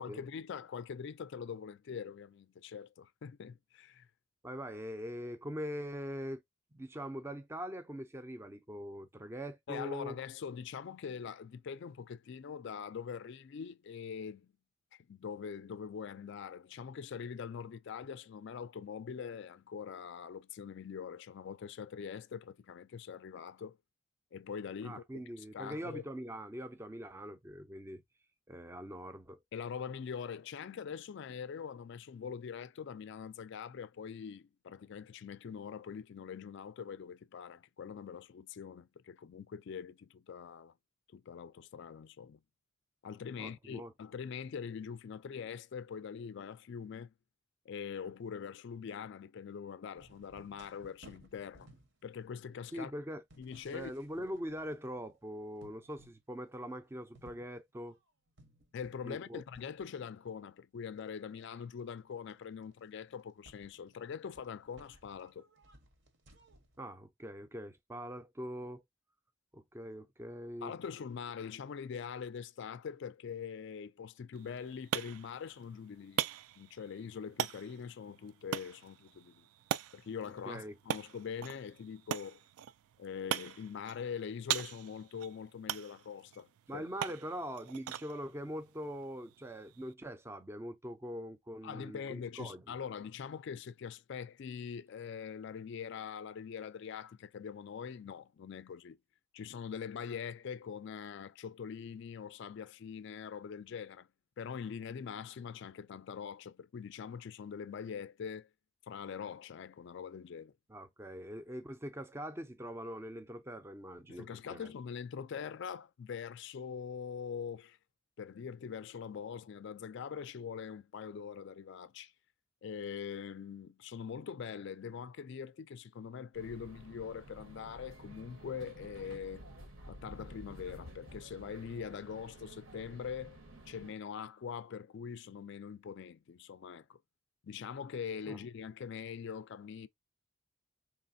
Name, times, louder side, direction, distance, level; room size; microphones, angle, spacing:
voice 1, 0.0-4.1 9.7-14.5 15.1-23.8 24.3-26.0 29.5-40.7 41.1-42.4 43.0-47.1 47.7-51.7 52.0-52.9 53.4-53.9 58.7-65.5 70.6-79.5 79.9-82.4 83.0-86.8 91.6-99.0 99.3-104.1 104.4-108.5 108.9-110.5 114.1-117.8 118.2-122.1 122.6-129.5 129.9-133.4 133.7-137.0 137.4-139.9, left 7 dB, 55° left, 0.3 m, -43 dB
voice 2, 4.4-6.4 6.7-10.1 24.8-28.0 28.5-29.4 43.4-43.9 52.7-53.2 53.7-58.0 59.0-59.4 66.8-68.8 69.5-70.7 80.5-80.8 86.7-92.7 110.7-114.7 138.3-138.4, equal, 10° right, 0.4 m, -43 dB
sound 1, 49.9-55.2 55.6-56.2 56.6-59.3 59.5-60.3 60.9-66.8, right 1 dB, 55° right, 0.9 m, -62 dB
sound 2, 74.3-89.9, right 10 dB, 90° right, 0.3 m, -42 dB
sound 3, 126.3-133.9, right 1 dB, 70° right, 1.2 m, -52 dB
4.7 x 3.1 x 2.6 m
head